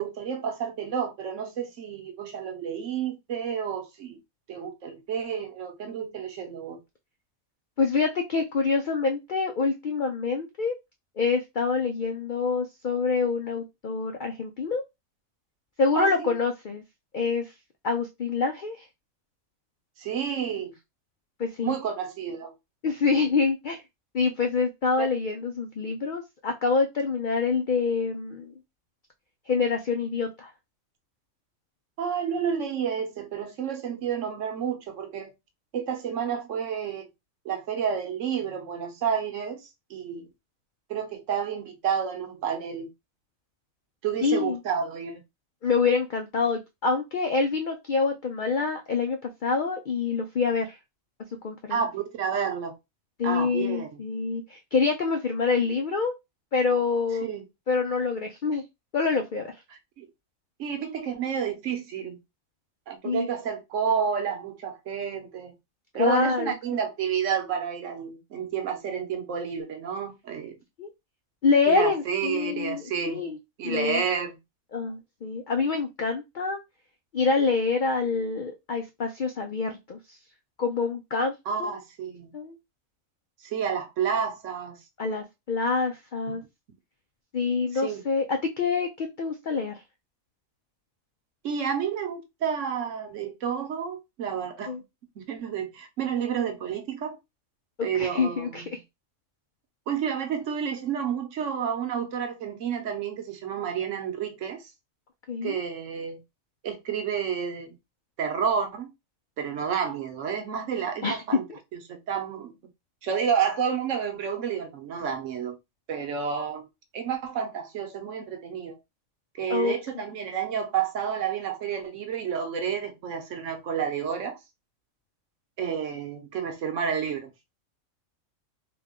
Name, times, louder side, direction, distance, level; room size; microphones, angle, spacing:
voice 1, 0.0-4.2 4.5-6.8 15.9-16.3 20.0-20.7 21.6-22.5 25.0-25.1 32.0-35.3 35.7-37.1 37.4-40.2 40.9-42.9 44.0-45.2 51.7-52.7 53.2-54.0 57.2-57.4 60.0-60.1 60.6-62.2 62.9-65.5 65.9-70.6 71.7-73.2 73.6-74.4 81.5-82.3 83.4-84.8 86.3-86.4 87.7-88.0 91.4-94.8 95.2-97.2 97.8-98.8 99.9-104.7 105.4-106.2 106.6-107.7 108.2-108.9 109.4-111.4 111.9-112.5 113.0-115.6 115.9-116.7 116.9-118.8 119.4-124.4 125.6-127.3, right 7 dB, 65° right, 1.1 m, -30 dB
voice 2, 7.8-10.7 11.2-14.8 15.8-16.8 17.1-17.5 17.8-18.9 21.4-21.7 22.8-23.8 24.1-28.5 29.5-30.5 44.2-44.6 45.6-50.8 51.4-51.8 53.2-56.1 56.5-57.3 57.7-58.6 58.9-59.5 63.0-63.3 66.0-66.5 70.8-70.9 71.4-73.4 73.6-74.0 74.7-76.6 77.1-80.2 80.6-81.3 81.6-81.8 82.3-82.6 85.0-86.4 87.3-89.8 94.7-94.8 97.8-98.8 105.3-105.6 111.0-111.2 111.5-111.6 119.5-119.7, left 4 dB, 90° left, 0.4 m, -26 dB
3.4 x 2.3 x 3.5 m
omnidirectional pair, 1.4 m